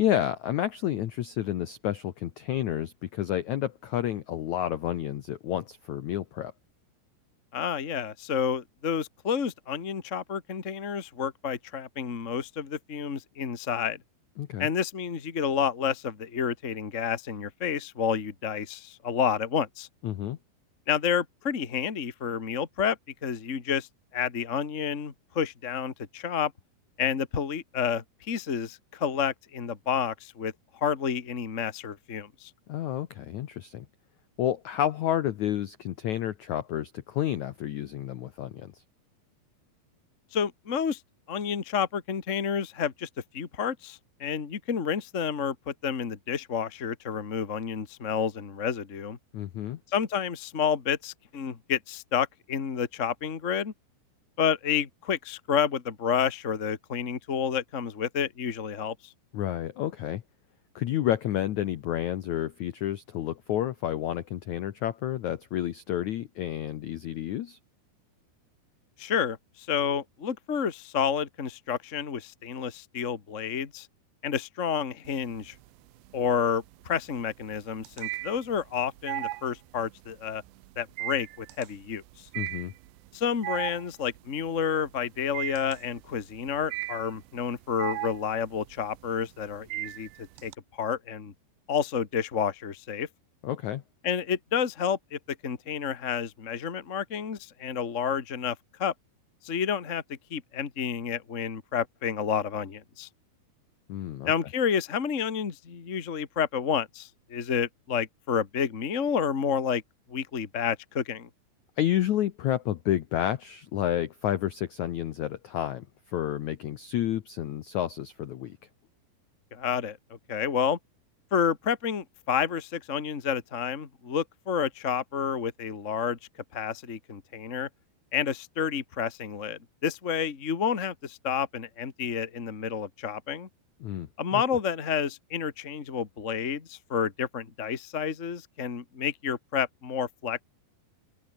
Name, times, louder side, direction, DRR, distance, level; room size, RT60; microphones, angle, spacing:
voice 1, 0.0-6.5 14.4-14.7 20.0-20.4 32.7-33.8 34.4-38.8 49.3-49.8 59.3-60.2 60.7-67.6 82.3-82.7 93.4-93.8 103.9-104.3 111.8-115.9 116.1-118.6 133.8-134.4, left 12 dB, 85° left, 1.6 m, -30 dB
voice 2, 7.5-14.0 14.6-19.9 20.9-23.9 24.1-26.5 27.0-32.5 40.3-41.0 41.3-43.1 43.3-49.2 49.9-53.7 54.4-59.1 69.0-73.9 74.2-75.5 76.1-80.4 80.7-82.3 83.1-90.5 90.8-91.3 91.7-93.1 94.0-98.9 99.4-100.0 100.3-103.1 104.2-109.8 110.1-111.3 119.5-120.0 120.3-120.8 121.3-126.2 126.5-127.7 128.1-133.5 134.2-140.4, left 7 dB, 55° left, 0.8 m, -30 dB
sound 1, 75.1-75.7 76.1-90.5, right 18 dB, 90° right, 3.1 m, -37 dB
open air
omnidirectional pair, 4.9 m